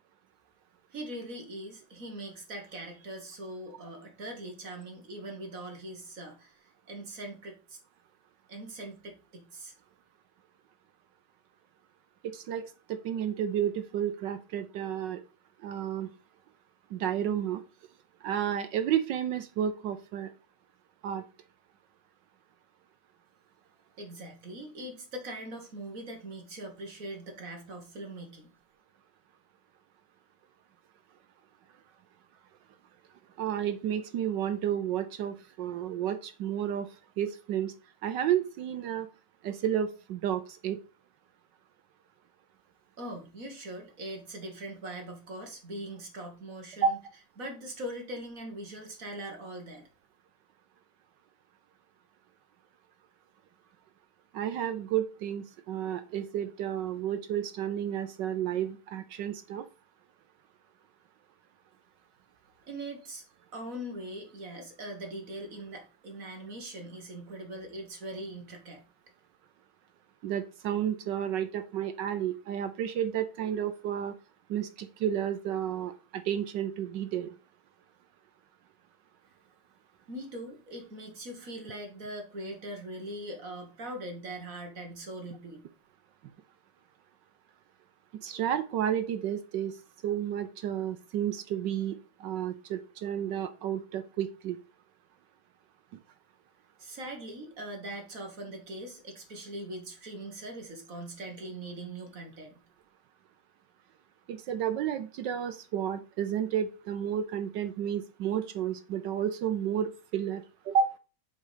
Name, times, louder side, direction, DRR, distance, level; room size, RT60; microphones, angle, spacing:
voice 1, 0.9-7.8 8.5-9.7 24.0-28.5 43.0-47.0 47.4-49.9 62.7-63.2 63.5-68.8 80.1-85.6 96.8-102.6, right 1 dB, 45° right, 3 dB, 1.8 m, -41 dB
voice 2, 12.2-15.2 15.6-16.1 16.9-17.6 18.2-20.3 21.0-21.2 33.4-36.9 37.2-37.7 38.0-39.1 39.4-40.8 46.8-47.0 54.3-59.7 70.2-74.2 74.5-77.3 88.2-89.8 90.0-94.6 104.3-111.0, right 9 dB, 70° right, 10 dB, 1.1 m, -31 dB
6.6 x 4.8 x 5.0 m, 0.34 s
omnidirectional pair, 2.3 m